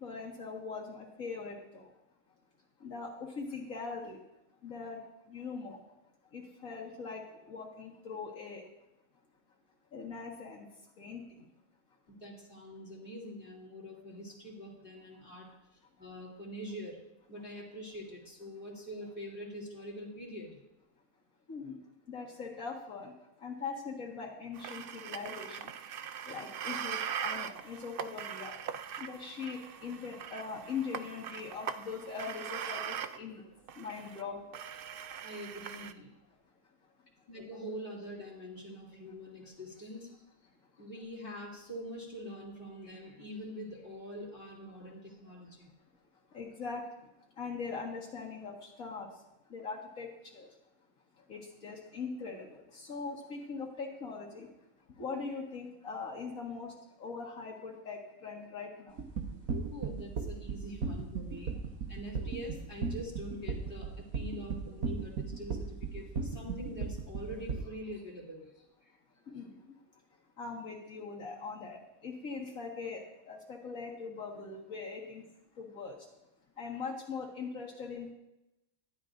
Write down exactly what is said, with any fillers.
Florence was my favorite though. The Uffizi Gallery, the Duomo, it felt like walking through a Renaissance painting. That sounds amazing. I'm more of a history buff than an art uh, connoisseur, but I appreciate it. So, what's your favorite historical period? That's a tough one. I'm fascinated by ancient civilizations like Egypt and Mesopotamia. The sheer inte- uh, ingenuity of those early societies is mind-blowing. I agree. Like a whole other dimension of human existence. We have so much to learn from them, even with all our modern technology. Exactly. And their understanding of stars, their architecture, it's just incredible. So, speaking of technology, what do you think uh, is the most overhyped tech trend right now? Oh, that's an easy one for me. N F T S, I just don't get the appeal of owning a digital certificate for something that's already freely available. I'm with you that, on that. It feels like a, a speculative bubble waiting to burst. I'm much more interested in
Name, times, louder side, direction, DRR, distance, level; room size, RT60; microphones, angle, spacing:
voice 1, 0.0-1.9 2.8-4.2 4.6-5.0 5.3-5.8 6.3-8.6 9.9-10.7 11.0-11.2 21.5-21.8 22.1-23.1 23.4-25.7 26.3-28.5 29.0-33.4 33.8-34.4 46.3-46.8 47.4-49.1 49.5-50.1 50.3-50.5 51.3-54.5 55.0-56.7 57.0-59.0 69.3-69.5 70.4-71.8 72.0-75.2 75.6-76.0 76.6-78.1, left 5 dB, 80° left, -3 dB, 2.1 m, -41 dB
voice 2, 12.1-17.0 17.3-20.6 35.2-36.2 37.3-40.2 40.7-45.7 46.3-46.4 59.7-61.6 61.9-68.5 68.8-68.9, equal, 40° left, -5 dB, 3.2 m, -44 dB
sound 1, 24.5-33.2 33.7-34.2 34.5-35.9, right 8 dB, 65° right, 0.6 m, -41 dB
sound 2, 59.0-67.6, right 5 dB, 90° right, 1.6 m, -35 dB
20.0 x 13.0 x 2.6 m, 0.93 s
omnidirectional pair, 1.4 m